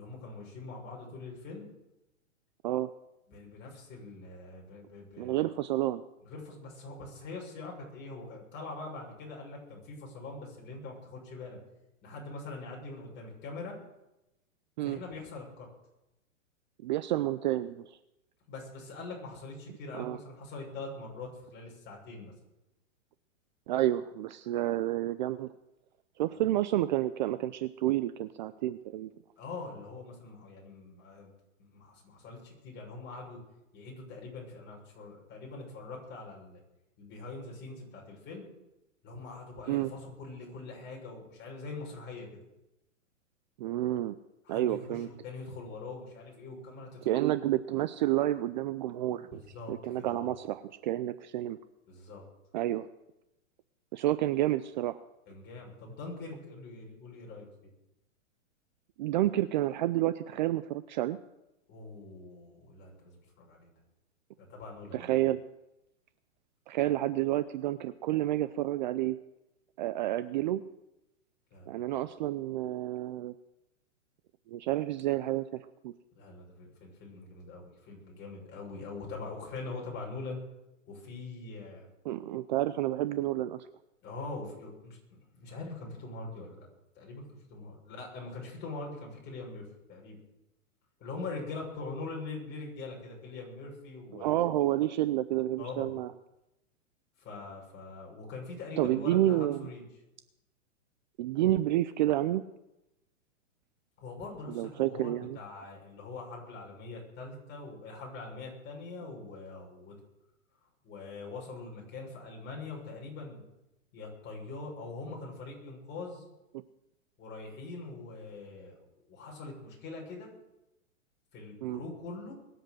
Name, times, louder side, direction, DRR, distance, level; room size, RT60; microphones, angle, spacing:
voice 1, 0.0-1.7 3.3-5.5 6.3-11.6 12.0-13.8 14.8-15.7 18.5-22.3 29.4-31.3 31.6-33.4 33.7-36.6 37.0-38.5 39.0-42.3 44.5-47.2 49.2-50.3 51.9-52.2 55.3-57.7 61.7-63.7 64.4-65.2 71.5-72.1 76.2-80.4 80.9-81.9 84.0-85.0 85.3-86.7 87.0-87.2 87.5-90.2 91.0-94.5 95.6-95.9 97.2-99.8 104.0-109.9 110.8-113.4 113.9-116.2 117.2-118.8 119.1-120.3 121.3-122.3, left 3 dB, 25° left, -1 dB, 6.7 m, -43 dB
voice 2, 5.2-6.0 14.8-15.0 16.8-17.9 19.9-20.2 23.7-25.5 26.2-29.1 39.7-39.9 43.6-44.2 44.5-45.1 47.0-49.4 49.7-51.6 52.5-52.9 53.9-55.0 59.0-61.2 64.9-65.4 66.7-69.2 69.8-70.6 71.7-73.3 74.5-75.9 82.0-83.7 94.1-96.1 98.8-99.7 101.2-102.4 104.5-105.4 121.6-121.8, right 14 dB, 35° right, 13 dB, 0.5 m, -30 dB
22.0 x 8.0 x 7.9 m, 0.92 s
hypercardioid pair, 140°, 39 cm